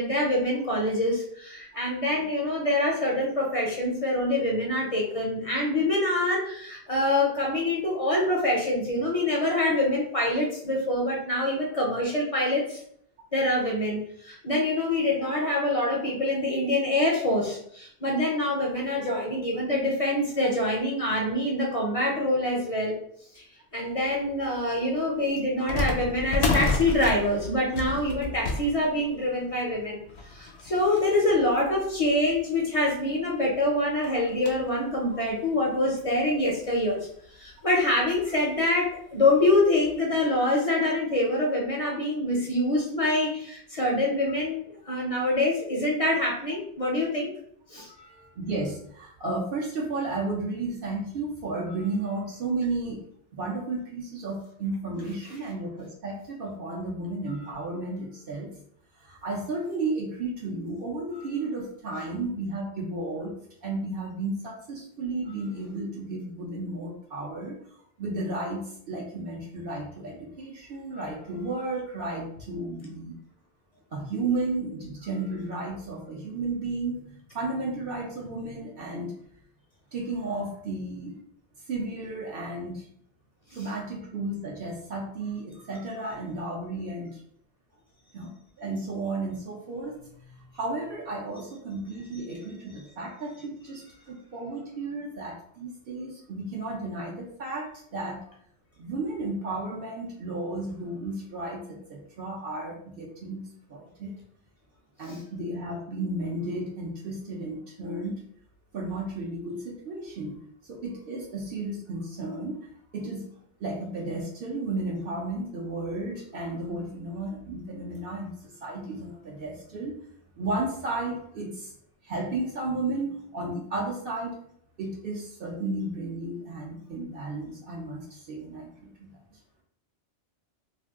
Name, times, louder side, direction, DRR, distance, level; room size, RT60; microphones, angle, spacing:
voice 1, 0.0-12.8 13.3-23.0 23.3-23.4 23.7-30.0 30.2-37.1 37.4-47.3 47.7-47.9 83.5-83.6 105.1-105.2, left 1 dB, 45° left, -3 dB, 0.5 m, -25 dB
sound 1, 24.2-24.3 25.7-32.6 33.2-33.3 33.5-33.6 34.0-34.8 35.3-35.4 36.2-36.3 36.7-36.8 38.2-38.4 38.8-38.9 39.6-39.7, left 3 dB, 70° left, 0.8 m, -32 dB
voice 2, 48.0-53.0 53.3-58.5 59.0-63.3 63.6-67.6 68.0-73.2 73.9-79.1 79.9-81.2 81.7-82.9 83.5-87.2 88.1-98.2 98.8-104.1 105.0-108.2 108.7-110.4 110.7-113.2 113.6-120.0 120.4-121.7 122.0-124.4 124.8-129.2, right 2 dB, 60° right, -2 dB, 0.7 m, -33 dB
2.5 x 2.2 x 3.4 m, 0.66 s
omnidirectional pair, 1.2 m